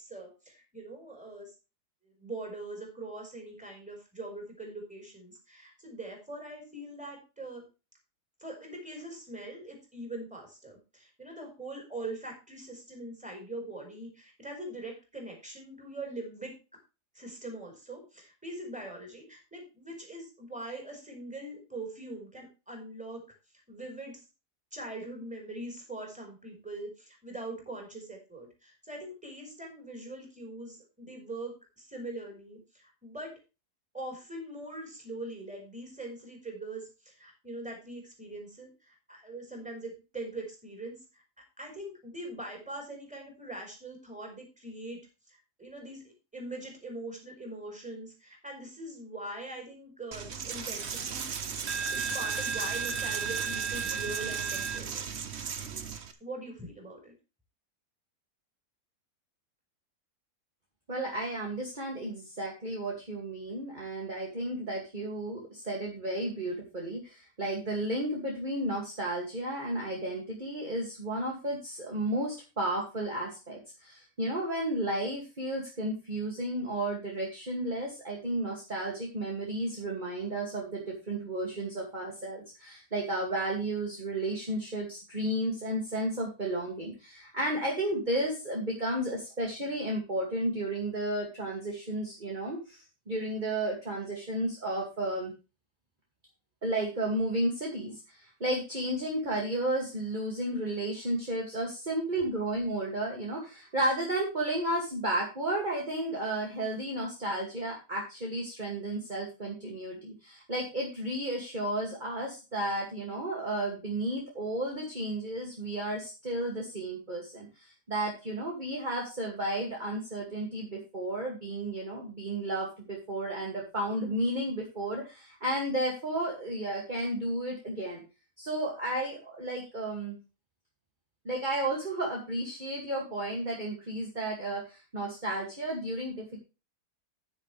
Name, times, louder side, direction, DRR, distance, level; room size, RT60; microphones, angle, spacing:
voice 1, 0.0-1.5 2.0-7.6 8.4-16.5 17.1-23.2 23.7-24.2 24.7-33.3 33.9-41.2 41.6-45.0 45.3-51.3 51.9-55.0 56.2-57.1, right 2 dB, 5° right, 1 dB, 4.7 m, -42 dB
Coin (dropping), 50.1-56.1, right 6 dB, 45° right, 1.1 m, -34 dB
voice 2, 60.9-95.3 96.6-128.0 128.4-130.2 131.2-136.4, right 1 dB, 30° right, -1 dB, 2.5 m, -33 dB
10.5 x 10.0 x 3.3 m, 0.30 s
omnidirectional pair, 1.7 m